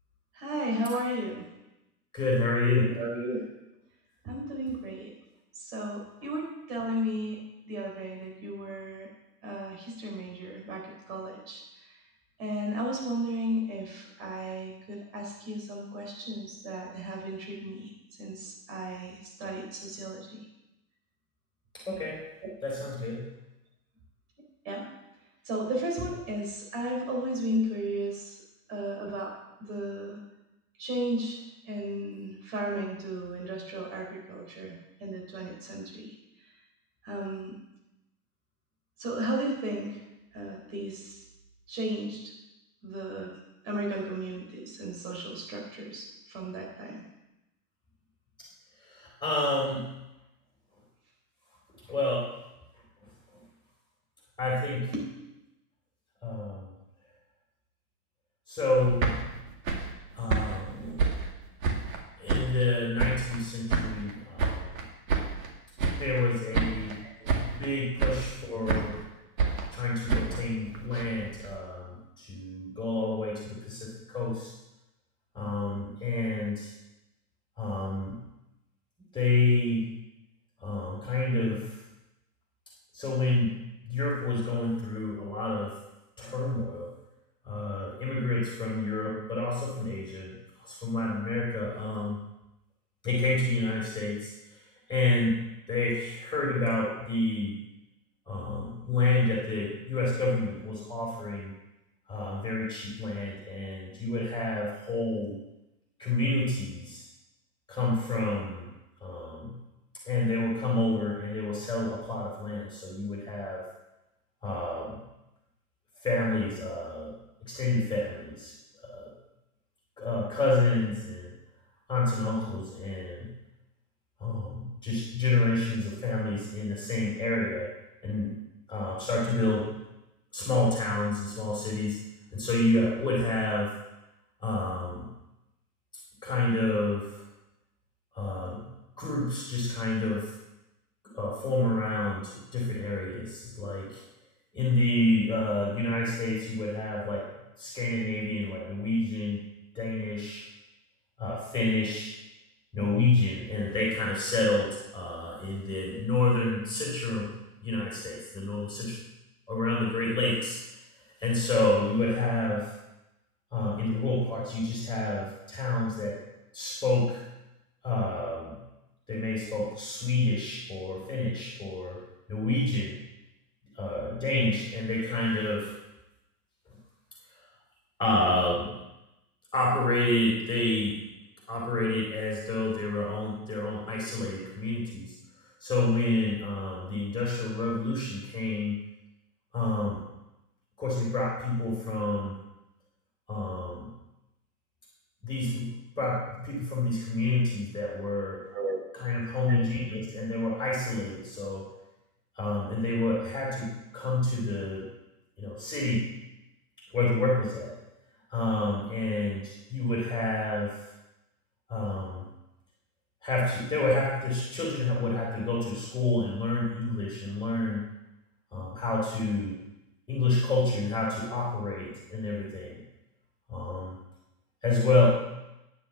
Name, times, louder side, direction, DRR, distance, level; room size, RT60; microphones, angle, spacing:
voice 1, 0.3-1.5 2.8-3.4 4.2-5.1 5.5-9.1 9.4-12.0 12.4-20.4 24.6-24.8 25.4-28.4 28.7-29.3 29.6-30.2 30.8-36.5 37.0-37.5 39.0-40.0 40.3-41.2 41.7-42.3 42.8-43.3 43.6-47.0 67.0-67.3 67.9-68.1 198.5-198.8 199.4-199.6, right 1 dB, 40° right, 0 dB, 4.2 m, -34 dB
voice 2, 2.1-2.9 21.7-22.2 22.6-23.2 48.8-49.9 51.9-52.3 53.0-53.1 54.4-54.9 56.2-56.7 58.5-59.0 60.1-61.0 62.2-64.8 66.0-67.0 67.4-69.0 69.7-74.5 75.3-76.7 77.6-78.2 79.1-79.9 80.6-81.8 82.9-83.5 83.8-85.8 86.2-86.9 87.4-92.2 93.0-94.3 94.9-95.4 95.7-97.6 98.3-101.5 102.1-105.4 106.0-107.0 107.7-108.7 109.0-109.6 110.1-113.6 114.4-115.0 116.0-117.1 117.4-118.5 118.8-119.1 120.0-121.3 121.9-123.3 124.2-127.7 128.0-128.3 128.7-129.7 130.3-132.0 132.3-133.7 134.4-135.1 136.2-137.2 138.1-138.7 139.0-140.3 141.1-144.0 144.5-147.3 147.6-149.4 149.7-150.5 151.2-152.2 152.7-159.0 159.5-160.6 161.2-162.7 163.5-166.2 166.5-167.2 167.8-168.6 169.1-172.0 172.3-172.9 173.7-175.7 176.7-176.8 178.0-178.8 179.5-181.0 181.5-185.2 185.6-188.8 189.5-190.1 190.8-192.4 193.3-193.9 195.2-198.4 199.0-201.6 202.4-204.9 205.4-206.1 206.9-207.7 208.3-210.8 211.7-212.3 213.2-217.8 218.5-219.6 220.1-222.8 223.5-224.0 224.6-225.1, left 2 dB, 10° left, -3 dB, 3.9 m, -29 dB
sound 1, 58.7-62.0 62.3-63.4 63.7-65.5 65.8-66.3 66.5-67.0 67.2-67.7 68.0-69.0 69.4-71.6, right 4 dB, 60° right, 2.3 m, -29 dB
10.0 x 7.0 x 7.3 m, 0.91 s
figure-of-eight pair, 115°, 46 cm